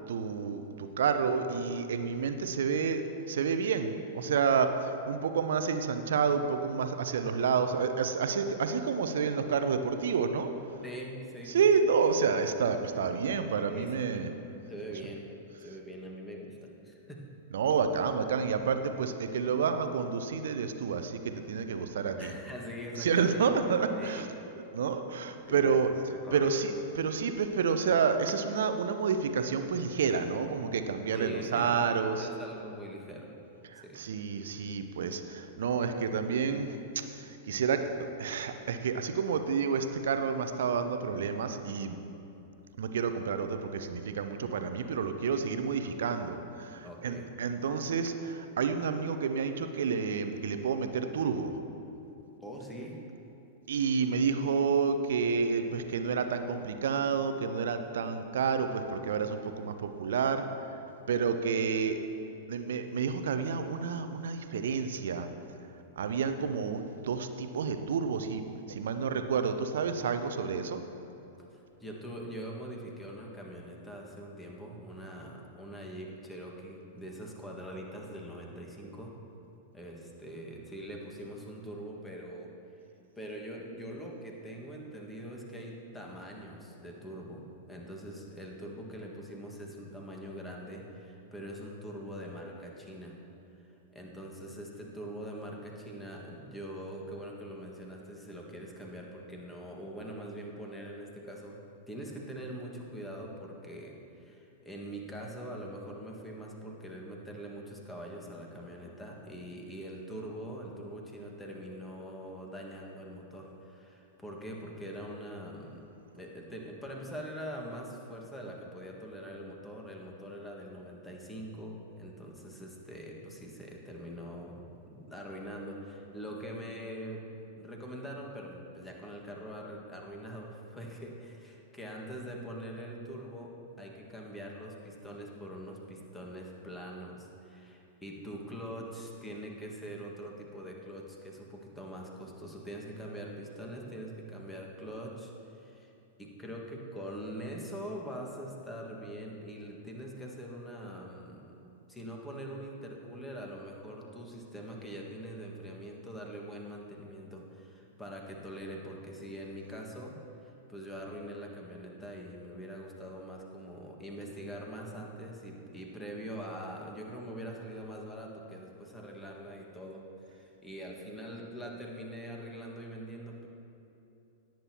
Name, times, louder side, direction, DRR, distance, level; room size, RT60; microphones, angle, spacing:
voice 1, 0.1-10.5 11.5-14.3 17.5-22.3 23.0-24.3 24.7-25.9 26.3-32.3 33.7-37.9 38.2-42.0 42.8-51.5 53.7-60.5 61.1-62.0 62.5-65.3 66.0-70.8, right 6 dB, 60° right, 9 dB, 0.7 m, -29 dB
voice 2, 10.8-11.6 13.7-14.3 14.7-15.3 15.6-17.2 22.2-23.5 24.0-24.2 25.4-25.8 26.2-26.5 31.1-33.3 33.8-34.1 46.8-47.3 52.4-53.0 71.5-79.1 79.7-82.5 83.1-93.2 93.5-93.6 93.9-101.6 101.9-115.9 116.1-127.2 127.6-133.5 133.8-145.9 146.2-151.6 151.9-160.2 160.4-173.5, equal, 10° left, -1 dB, 1.7 m, -43 dB
17.5 x 9.1 x 2.9 m, 2.9 s
figure-of-eight pair, 100°, 0 cm